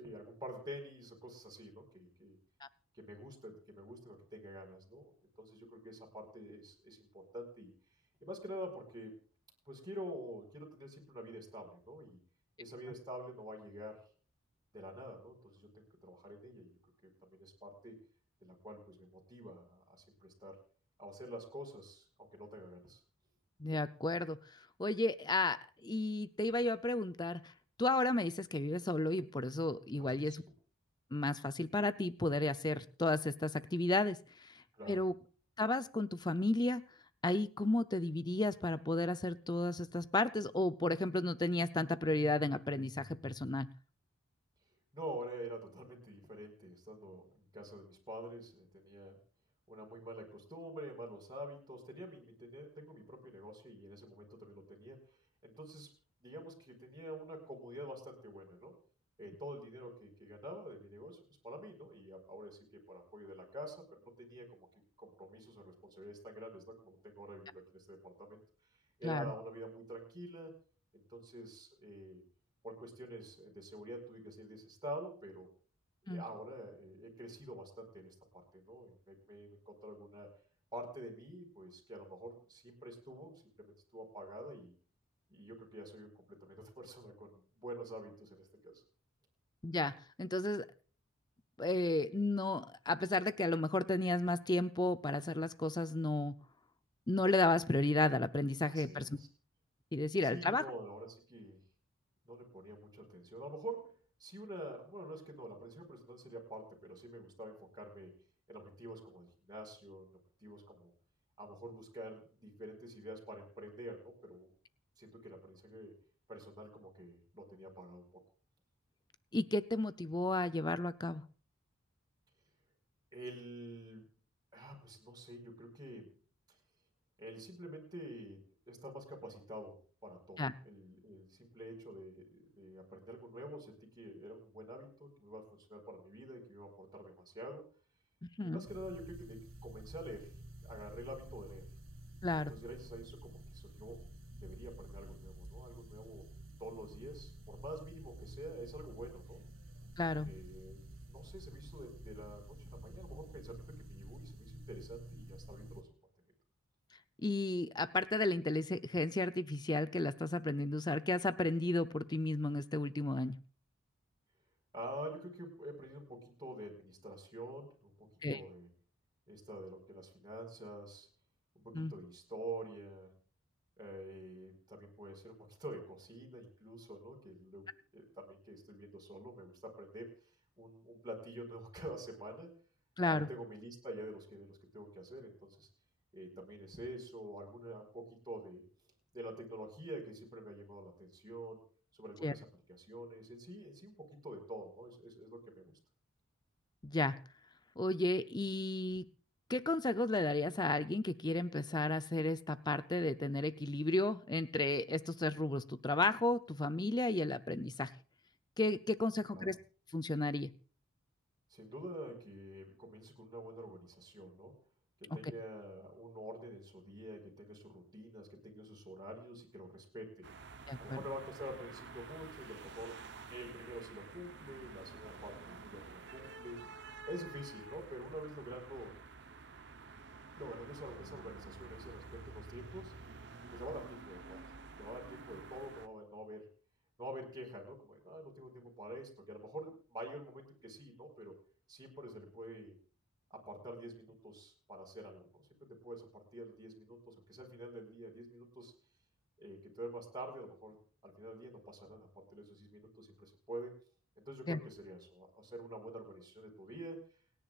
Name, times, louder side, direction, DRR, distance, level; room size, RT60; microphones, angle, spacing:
voice 1, 0.0-2.4 2.9-5.1 5.4-7.7 8.2-9.1 9.6-12.2 12.6-14.1 14.7-16.7 17.0-18.0 18.4-20.6 21.0-23.0 30.0-30.4 34.7-35.0 44.9-49.2 49.7-55.0 55.4-55.9 56.2-58.7 59.2-61.2 61.4-64.7 65.0-68.4 69.0-70.5 70.9-72.2 72.6-75.5 76.0-80.3 80.7-84.7 85.3-88.8 98.7-99.3 100.2-101.6 102.2-103.9 104.2-108.2 108.5-110.1 110.4-110.9 111.4-114.5 115.0-116.0 116.3-118.2 123.1-124.1 124.5-126.1 127.2-137.6 138.4-140.3 140.6-141.6 142.3-144.0 144.4-146.2 146.6-149.4 150.0-150.8 151.1-155.9 164.7-168.7 169.3-171.1 171.5-173.1 173.8-180.1 180.6-182.5 183.0-185.7 186.1-188.7 189.1-191.6 191.9-192.5 192.8-195.7 209.3-209.5 211.5-214.5 215.0-220.3 220.8-223.0 223.3-226.6 227.1-228.9 230.4-233.0 233.5-236.5 237.0-241.3 241.7-242.8 243.3-248.7 249.4-253.8 254.2-257.0, right 1 dB, 20° right, 1 dB, 4.9 m, -48 dB
voice 2, 23.6-24.4 24.8-27.5 27.8-30.4 31.1-34.5 34.9-35.1 35.6-36.8 37.2-43.7 69.0-69.2 76.1-76.2 89.6-89.9 90.2-90.6 91.6-96.4 97.1-99.2 99.9-100.6 119.3-121.2 130.4-130.5 138.4-138.6 142.2-142.5 150.0-150.3 157.2-163.4 168.2-168.4 171.7-171.9 183.0-183.3 192.2-192.3 196.8-197.2 197.8-199.1 199.5-207.9 208.6-209.6 209.9-210.5 220.7-221.0 254.5-254.6, left 2 dB, 20° left, 13 dB, 0.6 m, -33 dB
sound 1, 138.7-155.8, right 1 dB, 75° right, 1.7 m, -51 dB
sound 2, 220.2-235.9, right 4 dB, 55° right, 0.9 m, -51 dB
29.0 x 10.0 x 2.5 m, 0.40 s
head